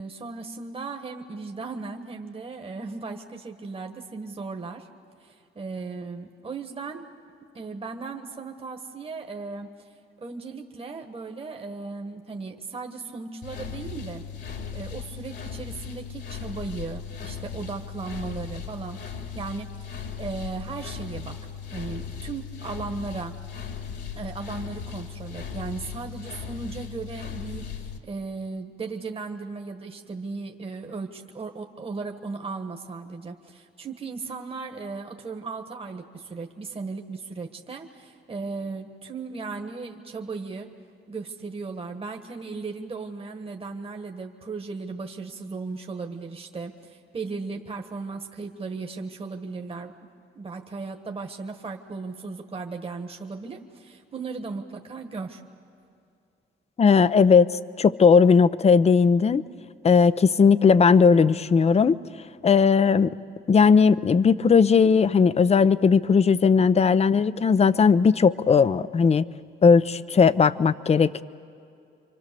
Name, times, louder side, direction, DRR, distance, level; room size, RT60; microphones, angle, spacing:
voice 1, 0.0-4.9 5.2-7.0 7.5-9.7 10.2-14.2 14.7-19.0 19.3-19.7 20.2-21.4 21.7-23.3 24.1-40.7 41.1-49.9 50.3-55.4, right 4 dB, 30° right, 3 dB, 1.5 m, -36 dB
sound 1, 13.4-28.0, left 7 dB, 65° left, 2.5 m, -37 dB
voice 2, 56.8-57.5 57.8-59.4 59.8-62.0 62.4-63.1 63.5-69.2 69.6-71.2, left 5 dB, 30° left, 15 dB, 0.7 m, -18 dB
28.0 x 24.5 x 6.9 m, 2.5 s
cardioid pair, 90°, 20 cm